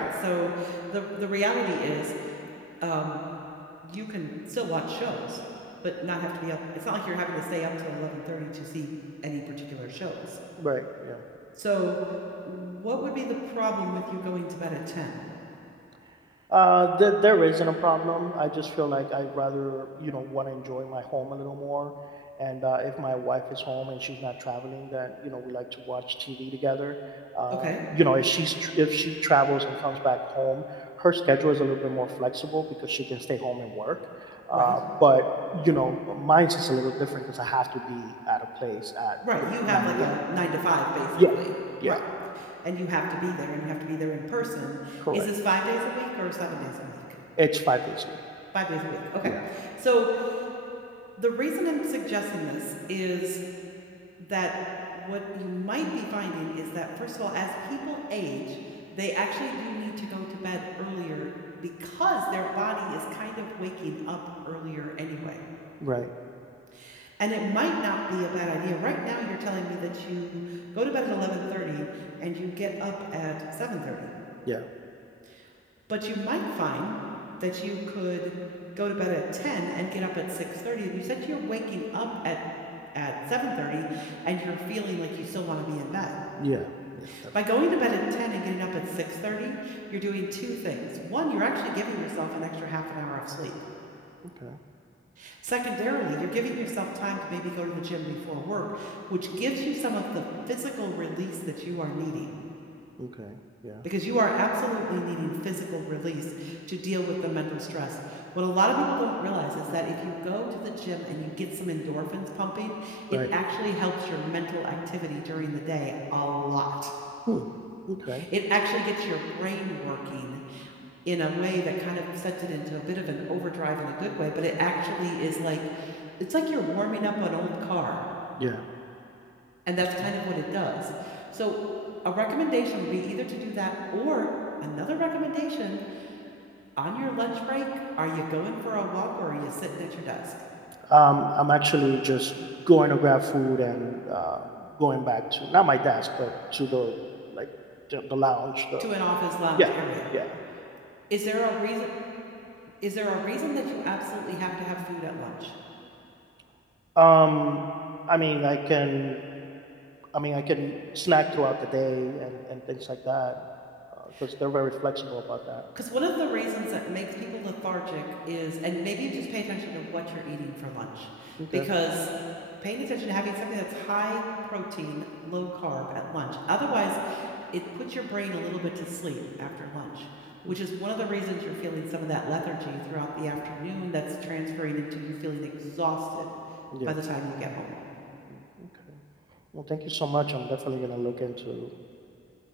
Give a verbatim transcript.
So the, the reality is, um, you can still watch shows, but not have to be up. It's not like you're having to stay up till eleven thirty to see any particular shows. Right, yeah. So what would be the problem with you going to bed at ten? Uh, th- there isn't a problem. I just feel like I'd rather, you know, want to enjoy my home a little more. And uh, if my wife is home and she's not traveling, then, you know, we like to watch T V together. Uh, okay. You know, if she's if she travels and comes back home, her schedule is a little bit more flexible because she can stay home and work. Uh, but, you know, mine's is a little different because I have to be at a place at... Right, you have like a nine to five, basically. Yeah, yeah. Right. And you have to be there, and you have to be there in person. Correct. Is this five days a week or seven days a week? It's five days a week. Five days a week, okay. Yeah. So the reason I'm suggesting this is that what you might be finding is that, first of all, as people age, they actually do need to go to bed earlier because their body is kind of waking up earlier anyway. Right. And it might not be a bad idea. Right now you're telling me that you go to bed at eleven thirty and you get up at seven thirty. Yeah. But you might find that you could go to bed at ten and get up at six thirty. You said you're waking up at, at seven thirty and you're feeling like you still want to be in bed. Yeah. By going to bed at ten and getting up at six thirty, you're doing two things. One, you're actually giving yourself an extra half an hour of sleep. Okay. Secondarily, you're giving yourself time to maybe go to the gym before work, which gives you some of the physical release that you are needing. Okay, yeah. Because you are absolutely needing physical release to deal with the mental stress. What a lot of people don't realize is that if you go to the gym and you get some endorphins pumping, it right. actually helps your mental activity during the day a lot. Hmm. Okay. It actually gets your brain working in a way that kind of sets it into a bit of an overdrive in a good way, but it actually is like, it's like you're warming up an old car. Yeah. And that's kind of what it does. So a recommendation would be either to do that, or another recommendation, on your lunch break, are you going for a walk or are you sitting at your desk? Um, I'm actually just going to grab food and uh, going back to, not my desk, but to the, like, the, the lounge. The, to an office lounge yeah, area. Yeah. Is there a reason, is there a reason that you absolutely have to have food at lunch? Um, I mean, I can, I mean, I can snack throughout the day and, and things like that. Because they're very flexible about that. Because one of the reasons that makes people lethargic is, and maybe you just pay attention to what you're eating for lunch. Okay. Because paying attention to having something that's high protein, low carb at lunch. Otherwise, it puts your brain a little bit to sleep after lunch, which is one of the reasons you're feeling some of that lethargy throughout the afternoon that's transferring into you feeling exhausted yeah. by the time you get home. Okay. Well, thank you so much. I'm definitely going to look into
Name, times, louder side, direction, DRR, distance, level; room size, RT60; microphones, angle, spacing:
voice 1, 0.2-2.1 2.8-3.2 3.8-5.4 5.8-8.9 9.2-10.2 11.6-12.0 12.4-15.2 27.6-27.8 34.5-34.8 39.2-41.4 41.8-42.0 42.4-47.0 48.5-50.4 51.2-52.6 52.9-53.4 54.2-54.5 54.9-58.6 58.9-61.3 61.6-64.2 64.5-65.4 66.8-71.9 72.2-74.1 75.9-77.0 77.4-78.3 78.8-82.4 82.9-86.2 87.1-93.5 95.2-102.3 103.8-116.9 118.1-120.7 121.1-128.1 129.7-131.6 132.0-134.3 134.6-136.1 136.8-137.7 138.0-140.2 148.8-150.0 151.1-151.9 152.8-155.5 164.1-164.3 165.8-172.0 172.6-174.2 174.5-186.3 186.9-187.7, right 1 dB, 45° right, 1 dB, 1.6 m, -30 dB
voice 2, 10.6-11.2 16.5-21.9 22.4-34.0 34.3-35.2 35.5-39.2 39.7-40.1 41.2-41.3 41.8-42.0 45.0-45.3 47.4-48.1 49.2-49.4 65.8-66.1 74.5-74.7 86.4-86.7 87.0-87.3 94.4-94.6 103.0-103.4 103.6-103.8 113.1-113.3 117.3-117.4 117.9-118.3 128.4-128.6 140.8-147.0 147.3-147.5 147.9-148.9 149.6-149.7 150.1-150.4 157.0-157.6 158.1-159.2 160.1-163.4 164.0-165.6 171.4-171.7 180.4-180.5 186.7-186.9 188.3-189.0 189.5-191.7, right 2 dB, 25° right, 9 dB, 0.6 m, -25 dB
16.0 x 8.1 x 9.5 m, 2.9 s
head